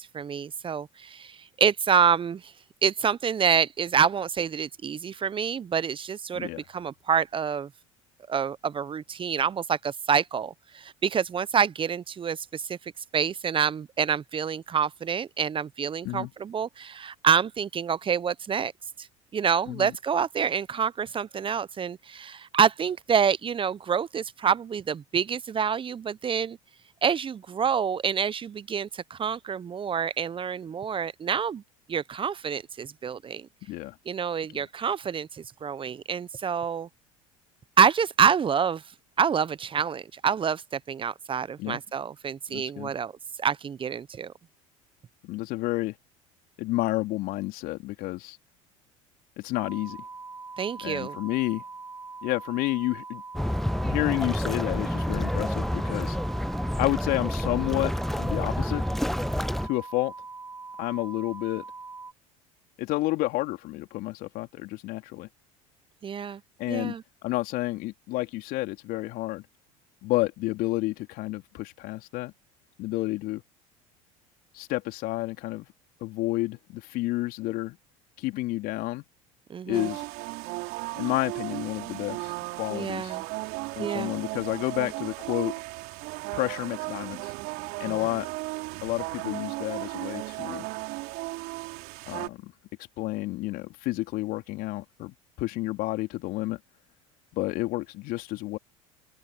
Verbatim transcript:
for me. So it's um it's something that is I won't say that it's easy for me, but it's just sort of Yeah. become a part of of, of a routine, almost like a cycle. Because once I get into a specific space and I'm and I'm feeling confident and I'm feeling Mhm. comfortable, I'm thinking, okay, what's next? You know, Mhm. let's go out there and conquer something else. And I think that, you know, growth is probably the biggest value, but then as you grow and as you begin to conquer more and learn more, now your confidence is building. Yeah. You know, and your confidence is growing. And so I just I love I love a challenge. I love stepping outside of Yeah. myself and That's seeing good. what else I can get into. That's a very admirable mindset because it's not easy. Thank And you. for me, yeah, for me, you h- hearing you say that is just very impressive because I would say I'm somewhat the opposite to a fault. I'm a little bit it's a little bit harder for me to put myself out there just naturally. Yeah. And Yeah. I'm not saying y- like you said it's very hard, but the ability to kind of push past that, the ability to step aside and kind of avoid the fears that are keeping you down is, Mhm. in my opinion, one of the best qualities Yeah. in Yeah. someone because I go back to the quote, pressure makes diamonds. And a lot a lot of people use that as a way to um, explain, you know, physically working out or pushing your body to the limit, but it works just as well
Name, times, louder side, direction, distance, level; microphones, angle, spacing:
voice 1, 0.1-2.5 2.8-7.7 8.3-12.8 13.1-18.7 19.3-26.6 27.0-31.6 31.9-33.5 34.1-36.9 37.8-38.8 39.2-43.1 43.4-44.3 50.6-51.2 66.0-66.4 66.7-67.0 79.5-79.9 82.7-83.2 83.8-84.1 87.9-88.0, right 7 dB, 30° right, 1.0 m, -27 dB
voice 2, 6.3-6.6 16.0-16.3 19.7-20.0 33.7-34.0 41.6-41.8 42.5-42.9 45.2-45.9 46.6-48.4 49.4-50.0 50.8-51.6 52.2-53.2 53.8-56.2 56.8-58.8 59.6-60.1 60.8-61.6 62.8-65.3 66.6-67.0 67.2-69.4 70.0-72.3 72.8-73.4 74.5-75.7 76.0-77.8 78.2-79.0 79.7-80.0 81.0-83.2 83.8-85.5 86.3-87.3 87.8-88.3 88.8-90.7 92.1-92.5 93.0-96.6 97.3-98.6, left 19 dB, 55° left, 3.3 m, -30 dB
sound 1, 49.5-62.1, right 4 dB, 15° right, 5.3 m, -42 dB
sound 2, 53.3-59.7, left 1 dB, ahead, 0.4 m, -28 dB
sound 3, 79.7-92.3, right 23 dB, 60° right, 3.7 m, -36 dB
hypercardioid pair, 70°, 17 cm